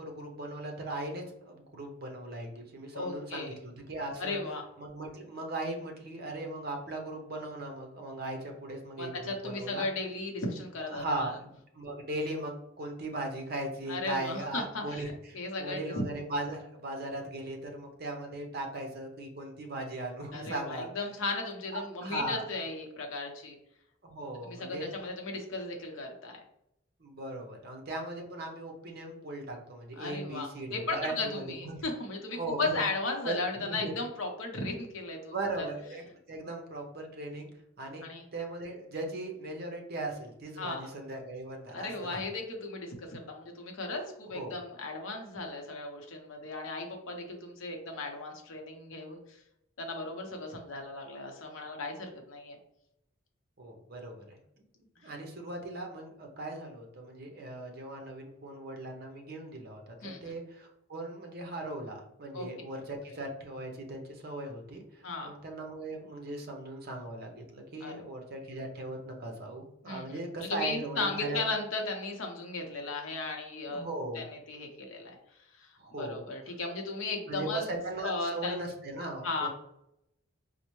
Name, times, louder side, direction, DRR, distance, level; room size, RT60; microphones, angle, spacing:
voice 1, 0.0-4.4 4.8-9.9 10.9-20.9 21.7-22.4 24.0-24.9 27.0-31.8 32.4-32.7 33.2-33.9 35.3-37.5 37.8-42.2 44.3-44.6 53.6-54.4 55.0-71.4 73.7-74.2 75.8-76.3 77.3-79.5, right 2 dB, 45° right, 2 dB, 0.6 m, -38 dB
voice 2, 2.9-3.5 4.2-4.6 9.0-11.3 13.9-16.0 20.3-23.6 24.4-26.4 30.0-35.7 38.0-38.2 40.6-40.9 41.7-49.2 49.8-52.6 55.0-55.1 60.0-60.3 62.3-62.5 65.0-65.3 67.8-68.1 69.9-70.1 70.5-73.8 74.1-77.7 78.0-78.6 79.2-79.5, left 3 dB, 70° left, 2 dB, 0.7 m, -36 dB
4.2 x 2.1 x 3.0 m, 0.79 s
head